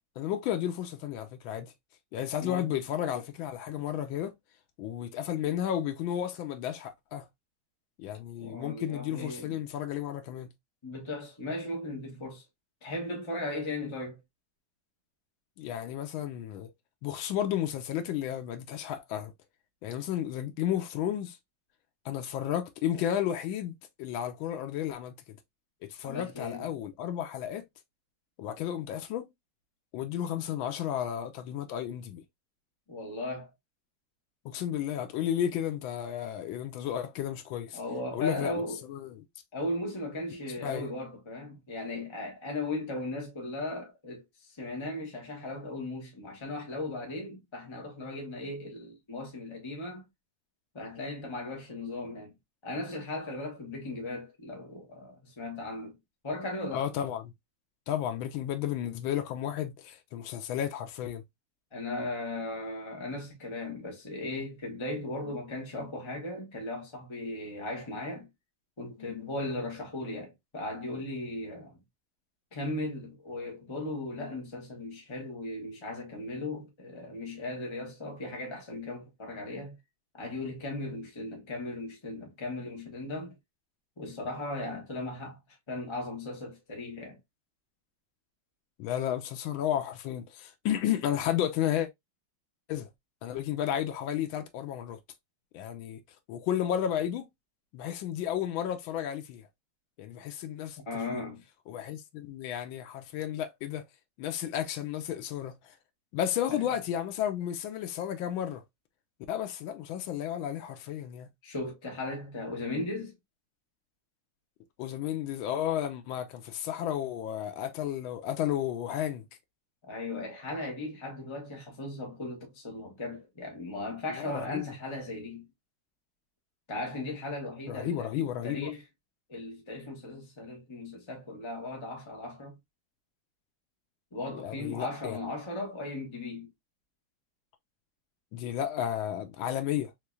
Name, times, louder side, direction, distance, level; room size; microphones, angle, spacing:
voice 1, 0.2-1.7 2.1-4.4 4.8-7.3 8.0-10.5 15.6-16.7 17.0-19.3 19.8-21.4 22.0-25.4 25.8-27.6 28.4-29.3 29.9-32.2 34.4-37.8 38.1-38.6 38.9-39.2 40.6-40.9 56.7-57.2 57.9-61.2 69.0-69.3 88.8-91.9 92.7-92.9 93.2-95.0 95.5-96.0 96.3-97.3 97.7-99.5 100.0-100.8 101.1-101.2 101.7-103.8 104.2-105.7 106.1-108.6 109.3-111.3 114.8-119.3 124.1-124.7 127.7-128.7 134.3-135.2 138.3-139.9, left 10 dB, 80° left, 1.4 m, -33 dB
voice 2, 2.4-2.8 8.4-9.6 10.8-12.4 12.8-14.2 26.0-26.7 32.9-33.5 37.7-38.8 39.5-50.0 50.7-52.3 52.6-56.0 56.2-56.9 61.7-68.3 68.8-71.8 72.5-79.8 80.1-83.4 84.0-85.4 85.7-87.2 100.9-101.4 106.5-106.7 111.4-113.1 119.8-125.5 126.7-128.1 128.4-128.8 129.3-132.6 134.1-136.5, left 2 dB, 35° left, 0.4 m, -37 dB
3.7 x 3.1 x 2.2 m
omnidirectional pair, 2.2 m